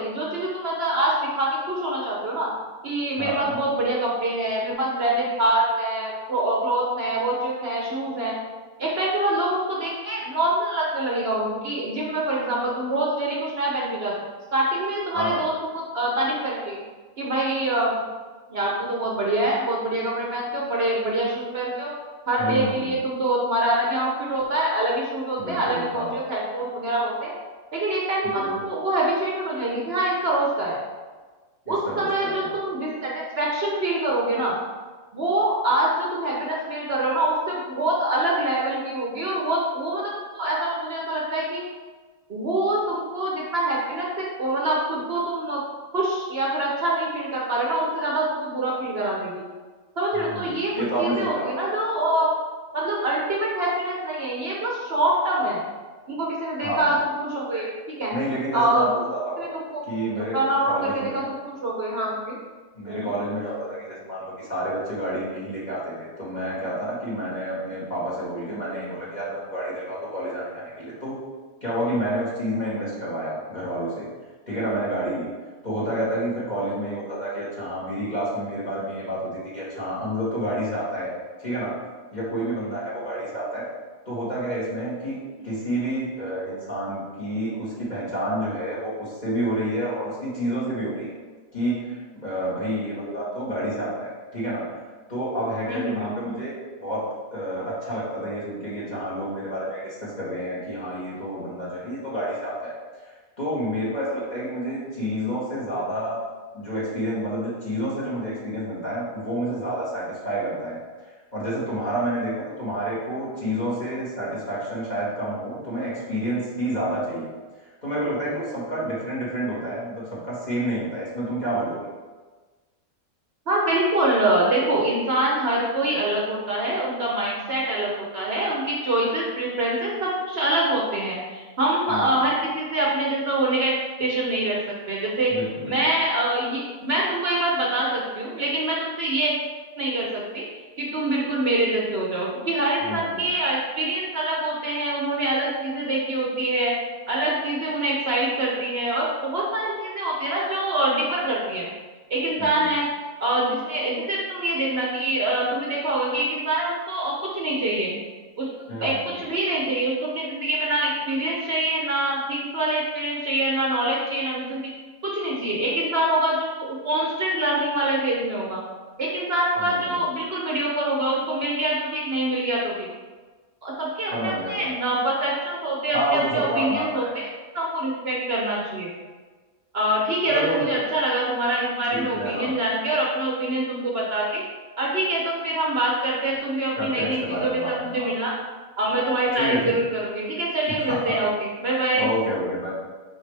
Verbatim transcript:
जो चीज़ें तुम ऐसा आज दिखा के खुश होना चाहते हो ना, कि मेरे पास हाँ। बहुत बढ़िया कपड़े हैं, मेरे पास ब्रांडेड कार्स हैं, क्लॉथ्स हैं, वॉचेस हैं, शूज हैं। एक टाइम के बाद लोग उसको देख के नॉर्मल लगने लगेगा उनको, कि जिम में फॉर एग्जांपल तुम रोज डेली कुछ नया पहन के जाते हो, स्टार्टिंग में तुम्हारे हाँ। दोस्त तुमको अ, तारीफ करेंगे कि भाई अ, यार तू तो बहुत बढ़िया है, बहुत बढ़िया कपड़े पहनते हो, बड़े बढ़िया शूज पहनते हो, हर डे के लिए हम्म। तुम तो, तुम्हारा अलग ही आउटफिट होता है, अलग ही शूज होते हैं, अलग बिल्कुल ही हाँ। वॉचेस हेडफोन्स वगैरह होते हैं। लेकिन एक टाइम के बाद हम्म। उनको वो हैबिचुएटेड हो जाएंगे कि हाँ इसका रोज का है। उस इसका रोज समय का जो है। तुम डिससेटिस्फेक्शन फील करोगे ना, वो आज जो तुम हैप्पीनेस फील कर रहे हो ना, उससे बहुत अलग लेवल की होगी। और वो वो मतलब तुमको ऐसा, मुझे ऐसा लगता है कि वो तुमको जितना हैप्पीनेस से मतलब खुद को तुम खुश या फिर अच्छा नहीं फील कर पा रहे हो ना, उससे ज्यादा तुमको बुरा फील करा देगी। समझ रहे हो? तो ये हम्म, ये कुछ तो आपने चीजें सही होती है कहा। ना जो अ, मतलब अल्टीमेट हैप्पीनेस नहीं है, ये बस शॉर्ट टर्म है। तुमको किसी ने देखा हाँ। तुम खुश हो गए, ठीक है, नहीं लेकिन जैसे मैं और आपको बताता किसी हूँ ने तुमको कि मेरे टर्न अराउंड कॉलेज करके देखा, में तुम खुश हो गए, हाँ बोलिए। मेरे हम्म। कॉलेज में क्या होता था कि जैसे मान लो कि सारे बच्चे गाड़ी नहीं लेके आते थे, तो मैं क्या था कि मैंने अपने पापा से बोल के मैंने ये बोला कि यार मेरे को गाड़ी दिलवा दो कॉलेज आने जाने के लिए। तो क्या हुआ कि मैंने उस चीज में इन्वेस्ट करवाया घर वालों से, ठीक है ना, मैंने गाड़ी ली। तो होता क्या था कि फिर कॉलेज में ये होता था कि अच्छा हाँ, मेरी क्लास में मेरे बारे में ये बात होती थी कि अच्छा हाँ, अमजद तो गाड़ी से आता है, ठीक है ना, या कोई भी बंदा है वो गाड़ी से आता है। तो होता क्या है इसमें कि किसी भी अ, इंसान की उसकी पहचान जो है वो उससे भी हो रही है और उसकी चीजों से भी हो रही है कि अ, भाई ये बंदा तो गाड़ी से आता है, ठीक है ना। तो अब है क्या हम्म। कि हम्म। वहां पे हम्म। मुझे बहुत अ, अच्छा लगता था ये सुन के कि अच्छा हाँ, लोग मेरे बारे में डिस्कस कर रहे हैं कि हाँ ये तो बंदा जो है ये तो गाड़ी से आता है। तो मेरे को ऐसा लगता है कि मुझे चीजों से ज्यादा जो एक्सपीरियंस, मतलब जो चीजों से जो मुझे एक्सपीरियंस मिलता है वो मुझे ज्यादा सेटिस्फाई करता है। और जैसे तुम्हारा मैंने देखा तो तुम्हारे को चीजों से सेटिस्फैक्शन शायद कम हो, तुम्हें एक्सपीरियंस ही ज्यादा चाहिए। तो मेरे को लगता है कि वो सबका डिफरेंट डिफरेंट होता है, मतलब सबका सेम नहीं होता है। इसमें तुम क्या बोलोगे? हाँ बिल्कुल, देखो इंसान हर कोई अलग होता है, उनका माइंडसेट अलग होता है, उनकी चॉइसेस प्रेफरेंसेस सब कुछ अलग होते हैं। हम अ, हम्म। हर किसी से अपने जैसा होने का एक्सपेक्टेशन नहीं रख सकते। जैसे बिल्कुल मैं बिल्कुल। अ, ये मैं तुमको एक बात बता सकती हूँ, लेकिन मैं तुमसे ये एक्सपेक्ट नहीं कर सकती कि तुम बिल्कुल मेरे जैसे हो जाओ, क्योंकि हर इंसान के हम्म। एक्सपीरियंस अलग होते हैं, उन्होंने अलग चीजें देखी होती है, अलग चीजें उन्हें एक्साइट करती हैं, और बहुत सारी चीजें होती है ना जो डिफर करती है। एक इंसान हम्म। है और जिसने, जैसे तुम ये देखना कि अ, तुमने देखा होगा कि एक इंसान है उसको अ, कुछ नहीं चाहिए, उसको एक कुछ हम्म। भी नहीं चाहिए, उसको अपनी जिंदगी में ना एक्सपीरियंस चाहिए, ना थिंग्स वाले एक्सपीरियंस चाहिए, ना नॉलेज चाहिए, ना विजन चाहिए, कुछ नहीं चाहिए। एक इंसान होगा जो कांस्टेंट लर्निंग वाले फेज में होगा, एक इंसान होगा समझ गया। जो बिल्कुल मीडियोकर होगा, उसको मिल गया तो ठीक, नहीं मिल गया तो ठीक। और सबके अपने समझ गया समझ गया। अपने परसेप्शन होते हैं, हाँ, अपने वो तो अपने सबका अपना ओपिनियंस अपना है। होते हैं, हमको रिस्पेक्ट करना चाहिए। आ, ठीक है, वैसे चलो। मुझे अच्छा लगा तुम्हारा इस बारे में ठीक है। ओपिनियन हाँ। जान के और अपना ओपिनियन तुमको बता के। आ, ठीक है, तो फिर हम बात करते हैं, तुम भी अपनी करते नई हैं नई इसके बारे चीजों में के साथ बाद में। मुझे हाँ। मिलना। आ, मैं तुम्हारी ठीक है तारीफ ठीक जरूर है। करूंगी। ठीक है, चलिए मिलते हैं। Okay, bye bye. Okay okay, bye bye.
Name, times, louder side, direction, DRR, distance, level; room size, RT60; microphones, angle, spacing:
voice 1, 0.0-2.5 2.8-8.4 8.8-14.1 14.5-16.8 17.2-18.0 18.5-21.9 22.3-27.3 27.7-30.8 31.7-34.6 35.1-41.6 42.3-45.6 45.9-49.4 50.0-50.7 51.0-52.3 52.7-55.6 56.1-58.1 58.5-58.9 59.4-59.8 60.1-62.4 62.9-63.1 95.7-96.1 123.5-133.7 134.0-134.6 134.9-135.3 135.6-139.3 139.8-140.5 140.8-146.7 147.1-151.7 152.1-152.9 153.2-158.0 158.4-158.5 158.8-164.7 165.0-168.6 169.0-172.9 173.6-177.3 177.5-178.9 179.7-184.4 184.8-188.3 188.8-192.1, right 1 dB, 50° right, -3 dB, 1.1 m, -25 dB
voice 2, 3.2-3.6 15.1-15.5 22.4-22.9 25.4-26.2 28.2-28.6 31.7-32.5 50.1-51.6 56.6-56.9 58.1-59.5 59.9-60.4 60.7-61.3 62.7-71.2 71.6-74.1 74.5-75.3 75.6-81.1 81.4-81.8 82.1-83.7 84.1-85.2 85.4-91.1 91.5-94.7 95.1-96.5 96.8-102.7 103.0-117.3 117.8-121.8 131.9-132.2 135.3-136.0 142.8-143.2 152.4-152.7 158.7-159.1 169.6-170.1 174.1-174.8 175.9-177.2 180.3-180.6 181.9-182.6 186.8-188.1 189.4-189.8 190.9-191.1 191.9-192.7, right 1 dB, 30° left, -8 dB, 2.1 m, -29 dB
6.3 x 5.2 x 3.3 m, 1.4 s
omnidirectional pair, 1.4 m